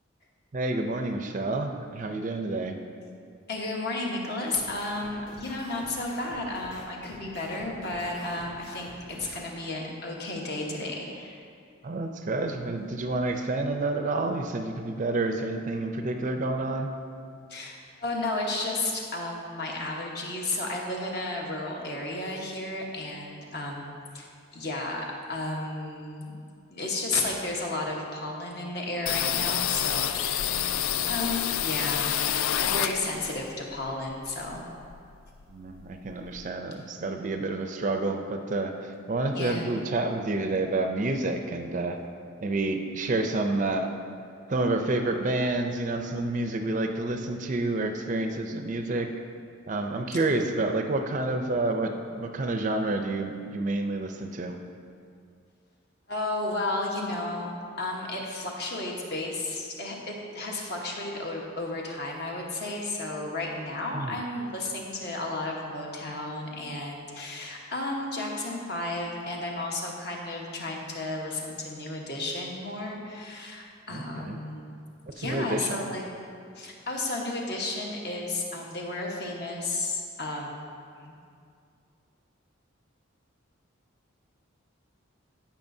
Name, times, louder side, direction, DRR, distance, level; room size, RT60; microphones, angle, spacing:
voice 1, 0.5-2.8 11.8-16.9 30.5-31.2 35.5-42.0 42.4-43.9 44.5-49.1 49.7-54.6 63.9-64.2 73.9-74.4 75.0-75.8, right 2 dB, 35° right, 5 dB, 0.4 m, -29 dB
voice 2, 3.5-8.9 9.2-11.4 17.5-26.3 26.7-32.3 32.6-34.7 39.3-39.7 56.1-57.5 57.8-74.6 75.1-76.0 76.5-80.5 80.9-81.1, left 2 dB, 50° left, -1 dB, 1.2 m, -33 dB
sound 1, 4.5-9.4, left 1 dB, 65° left, 1.4 m, -46 dB
sound 2, 29.1-33.4 33.7-35.1 35.4-35.5 35.8-36.5, left 10 dB, 85° left, 0.3 m, -28 dB
15.5 x 5.8 x 2.7 m, 2.4 s
head